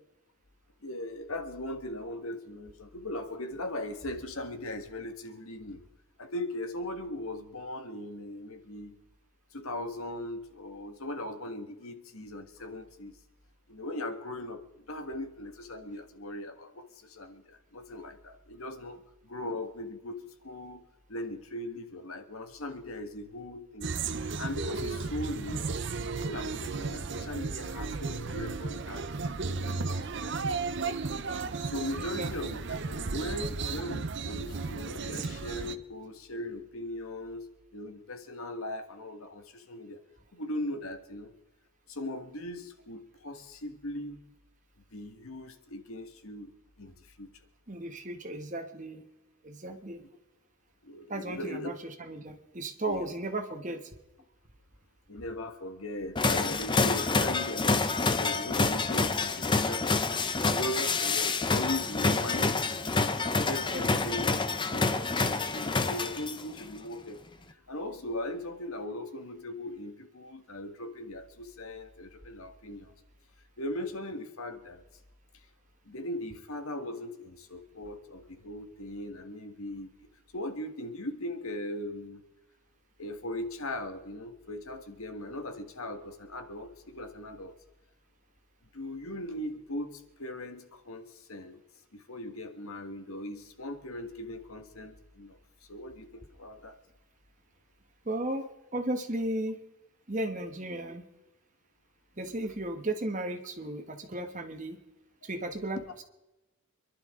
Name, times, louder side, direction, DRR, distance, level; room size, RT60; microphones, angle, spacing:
voice 1, 0.8-5.8 6.2-9.0 9.5-13.2 13.7-14.6 14.9-19.0 19.2-20.8 21.1-23.9 24.2-25.7 26.1-30.6 31.6-40.0 40.3-41.3 41.9-44.2 44.9-47.4 50.8-51.7 52.9-53.1 55.1-60.0 60.4-62.9 63.2-64.3 64.6-67.2 67.5-72.9 73.6-74.8 75.8-82.2 83.0-87.6 88.7-91.6 91.9-95.4 95.7-96.7, left 1 dB, 75° left, 7 dB, 1.6 m, -39 dB
sound 1, 23.8-35.8, right 4 dB, 55° right, 0.7 m, -34 dB
voice 2, 32.0-32.3 35.1-35.3 47.7-49.1 49.4-50.0 51.1-53.9 60.3-60.4 63.7-64.2 98.0-99.6 100.1-101.0 102.2-104.8 105.2-106.0, right 1 dB, 35° right, 5 dB, 1.3 m, -35 dB
sound 2, 56.2-66.6, left 3 dB, 20° left, 0.6 m, -28 dB
27.0 x 11.5 x 3.8 m, 1.0 s
head